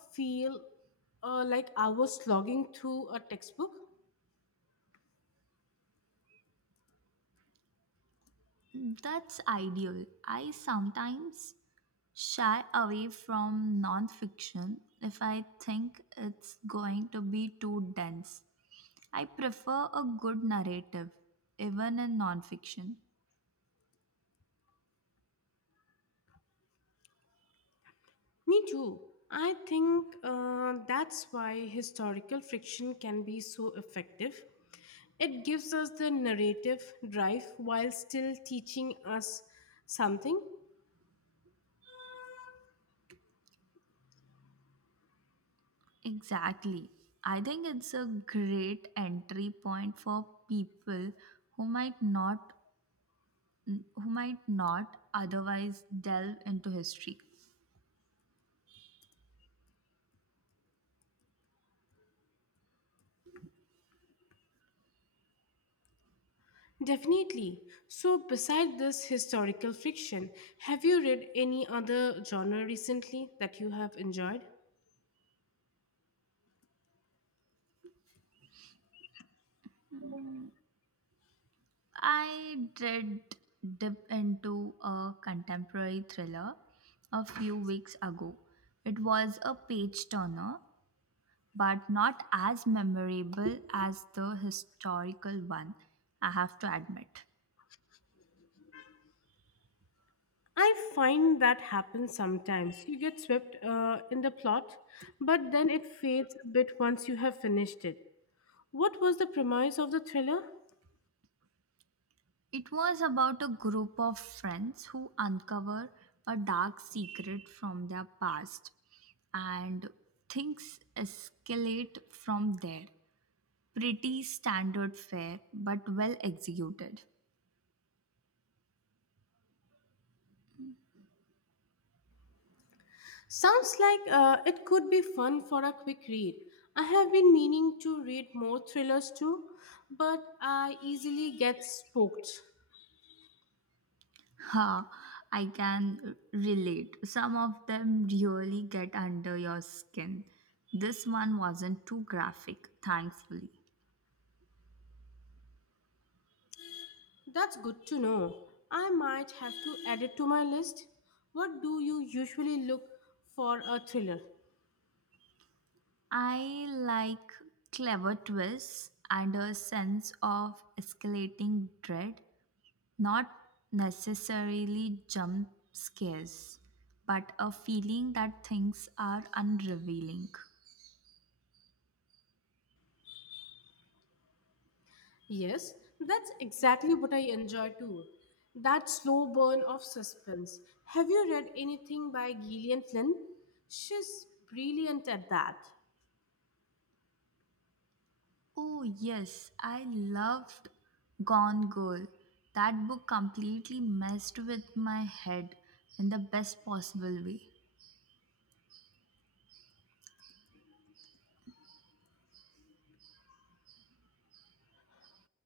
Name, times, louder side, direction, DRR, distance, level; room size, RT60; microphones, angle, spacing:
voice 1, 0.1-0.6 1.2-3.7 28.5-29.0 29.3-34.4 34.8-39.4 39.9-40.5 41.9-42.6 66.8-67.6 67.9-74.4 98.7-98.8 100.6-104.6 104.9-107.9 108.7-110.5 133.0-136.3 136.8-142.4 142.7-142.8 156.6-157.0 157.3-158.4 158.7-160.7 161.3-162.8 163.4-164.2 183.1-183.6 185.3-185.7 186.0-188.0 188.5-190.6 190.9-193.2 193.7-194.2 194.5-195.5, left 4 dB, 80° left, 13 dB, 0.9 m, -31 dB
voice 2, 8.7-11.5 12.2-18.3 18.7-18.8 19.1-21.1 21.6-23.0 42.0-42.1 46.0-46.9 47.2-52.4 53.7-54.9 55.1-57.2 58.7-58.9 78.5-78.7 79.9-80.5 81.9-83.2 83.6-86.5 87.1-88.4 88.8-90.6 91.5-95.7 96.2-97.2 112.5-115.9 116.3-118.6 119.3-119.9 120.3-121.9 122.2-122.9 123.8-127.0 130.6-131.1 144.4-150.2 150.7-152.6 152.8-153.5 166.1-172.1 173.0-173.3 173.7-176.6 177.1-180.5 189.5-189.7 198.6-200.6 201.2-202.1 202.5-205.5 205.9-207.4 207.8-207.9 208.7-208.8 210.2-210.3 211.0-211.1, right 3 dB, 80° right, 16 dB, 1.0 m, -34 dB
28.5 x 19.5 x 8.6 m, 0.74 s
head